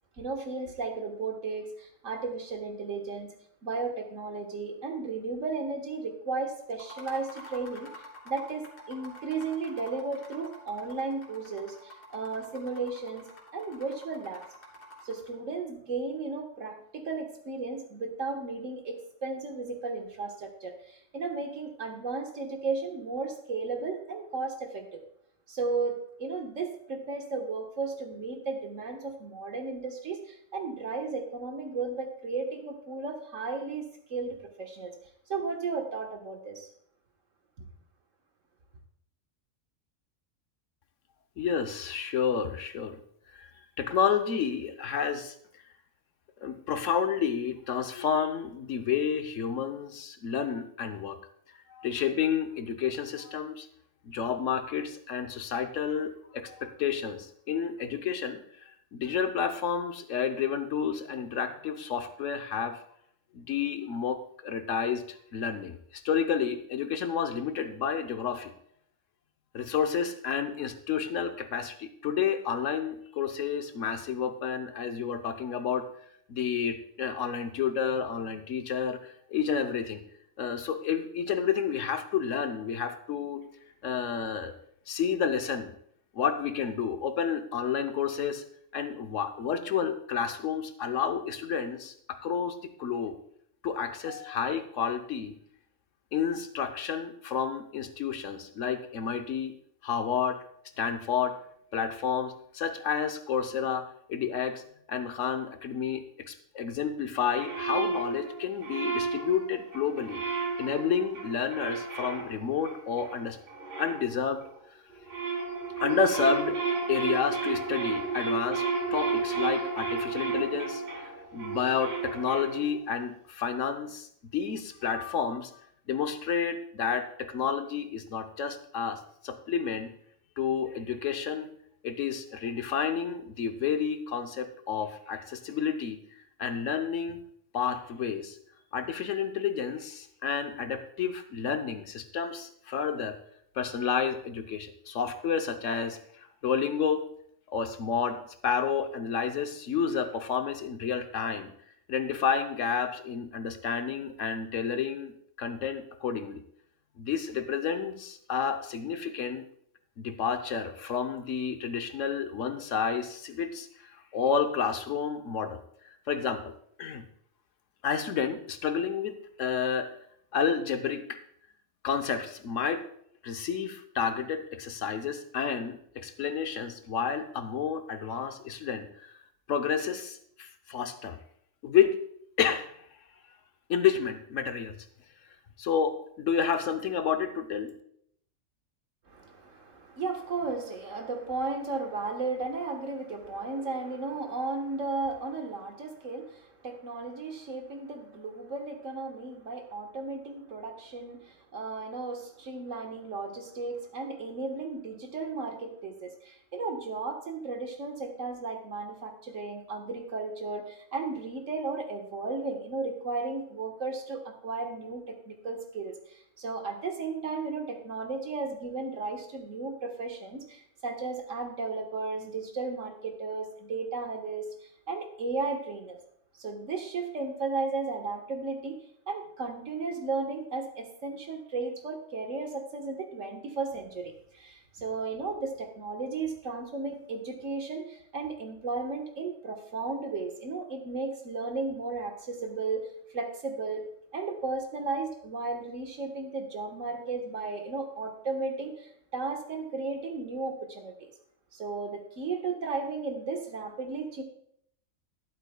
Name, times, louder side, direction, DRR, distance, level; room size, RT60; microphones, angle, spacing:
voice 1, 0.2-3.3 3.6-7.9 8.2-13.3 13.5-14.4 15.0-25.0 25.5-34.9 35.3-36.7 189.1-224.5 224.9-226.0 226.4-228.8 229.1-243.8 244.1-251.1 251.5-254.2, right 4 dB, 75° right, 4 dB, 1.6 m, -34 dB
sound 1, 6.7-15.3, equal, 45° left, 2.4 m, -48 dB
voice 2, 41.4-43.0 43.3-43.5 43.8-45.3 46.4-51.2 51.7-53.7 54.0-58.4 58.7-62.8 63.3-68.5 69.5-75.9 76.3-80.0 80.4-83.5 83.8-84.5 84.9-85.7 86.1-88.4 88.7-93.1 93.6-95.4 96.1-99.5 99.8-100.4 100.8-101.4 101.7-104.6 104.9-110.2 110.6-113.4 113.8-114.4 115.8-116.6 116.9-125.6 125.9-129.9 130.4-131.5 131.8-136.0 136.4-137.2 137.5-138.4 138.7-143.2 143.6-147.1 147.5-151.5 151.9-156.4 157.0-159.5 160.0-166.5 166.8-167.0 167.8-170.0 170.3-171.2 171.8-172.9 173.2-179.1 179.5-181.2 181.6-182.0 182.4-182.8 183.7-184.8 185.6-187.8, left 7 dB, 70° left, 8 dB, 1.1 m, -30 dB
sound 2, 107.3-114.6 114.9-122.9, right 4 dB, 50° right, 2.2 m, -32 dB
12.0 x 11.5 x 2.2 m, 0.67 s
omnidirectional pair, 1.4 m